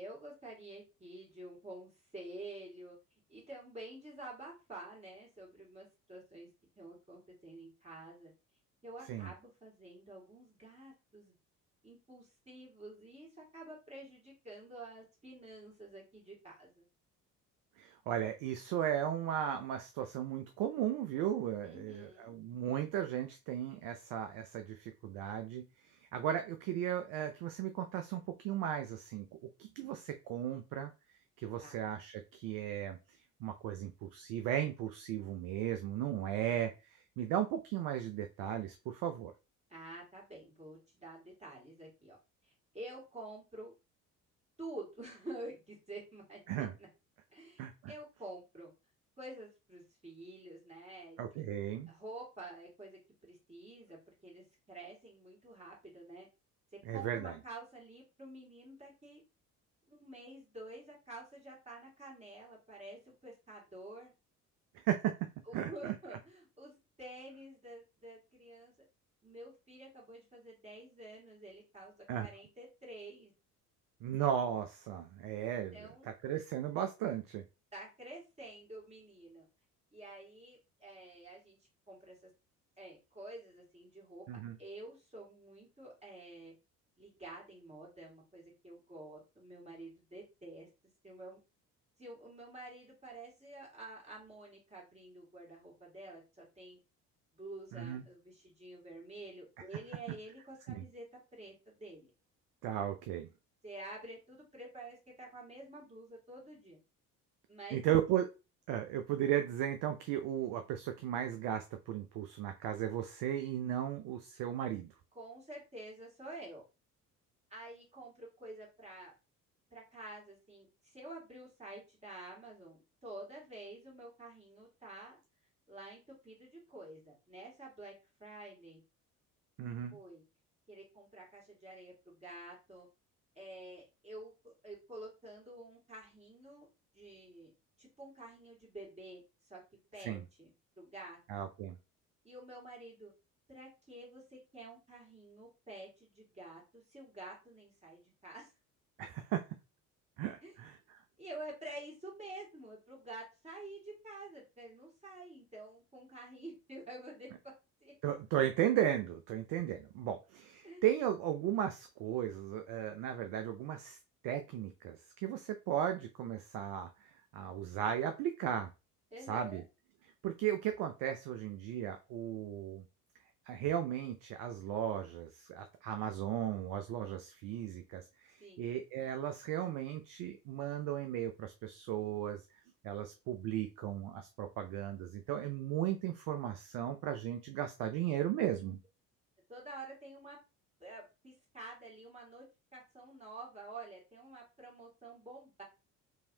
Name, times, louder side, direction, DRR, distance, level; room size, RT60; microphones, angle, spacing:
voice 1, 0.0-3.0 3.3-6.5 6.8-8.3 8.8-11.3 11.8-16.8 21.6-22.4 31.6-31.8 39.7-42.2 42.4-43.7 44.6-46.7 47.3-48.7 49.2-51.5 51.9-56.3 56.9-59.2 59.9-64.1 65.4-68.7 69.2-73.3 75.4-76.1 77.7-79.4 79.9-81.6 81.9-82.3 82.8-84.2 84.6-86.5 87.0-90.7 91.0-91.4 92.0-96.2 96.6-96.8 97.3-101.1 101.3-102.1 103.6-106.8 107.5-107.9 115.1-116.6 117.5-119.1 119.7-125.2 125.7-127.9 128.2-128.8 129.9-130.2 130.7-132.9 133.4-136.7 136.9-137.5 137.8-139.6 139.9-140.5 140.8-141.5 142.2-143.1 143.5-148.5 150.4-150.5 151.2-157.3 157.8-157.9 160.6-160.9 169.1-169.7 178.4-178.7 189.5-190.4 190.8-192.4 192.7-195.6, right 2 dB, 15° right, -3 dB, 1.9 m, -50 dB
voice 2, 17.8-25.6 26.1-29.3 29.6-30.9 31.4-33.0 33.4-39.3 46.5-46.7 47.6-47.9 51.2-51.9 56.9-57.4 64.7-65.1 65.5-65.9 72.1-72.3 74.0-77.4 84.3-84.6 97.7-98.0 100.7-100.8 102.6-103.3 107.7-108.3 108.7-114.9 129.6-130.0 140.0-140.2 141.3-141.8 149.0-149.4 150.2-151.0 158.0-164.0 164.2-168.7 169.3-169.6 170.2-172.8 173.5-182.4 182.8-188.8, right 11 dB, 45° right, 7 dB, 0.5 m, -36 dB
3.1 x 2.7 x 2.6 m, 0.29 s
figure-of-eight pair, 55°, 47 cm